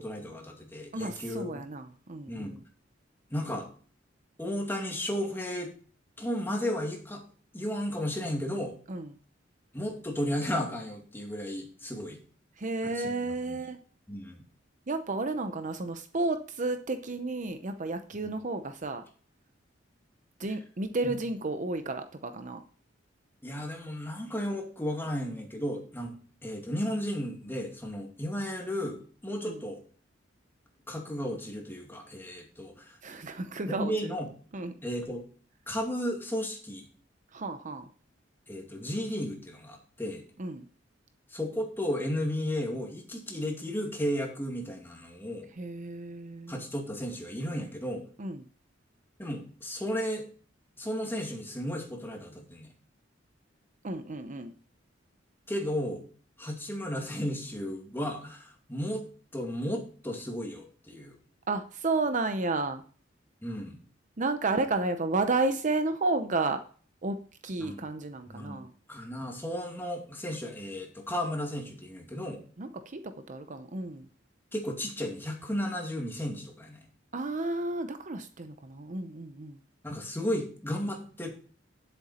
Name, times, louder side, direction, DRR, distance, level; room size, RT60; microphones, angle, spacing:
voice 1, 0.0-1.7 2.3-2.6 3.3-3.7 4.4-5.7 6.2-7.2 7.5-8.8 9.7-12.2 12.8-13.6 14.1-14.4 18.2-18.3 20.4-20.6 21.0-21.1 23.4-29.8 30.9-33.0 33.7-34.3 34.8-35.2 35.7-36.9 38.5-40.2 41.3-45.5 46.5-48.0 49.2-50.3 50.8-52.7 55.5-56.0 56.4-59.1 59.3-61.2 63.4-63.8 67.6-67.8 68.3-68.6 68.9-72.4 74.5-76.8 79.8-81.3, equal, 10° left, 1 dB, 2.4 m, -34 dB
voice 2, 0.9-2.6 8.9-9.1 12.6-13.8 14.9-19.0 20.4-22.6 29.4-29.6 33.0-34.1 34.5-34.7 37.3-37.9 40.4-40.6 45.6-46.6 48.2-48.4 53.8-54.5 61.5-62.8 64.2-66.6 67.0-67.2 67.4-68.7 72.6-73.0 73.3-74.1 77.1-79.6, right 3 dB, 40° right, 8 dB, 0.7 m, -32 dB
10.5 x 7.8 x 4.3 m, 0.42 s
head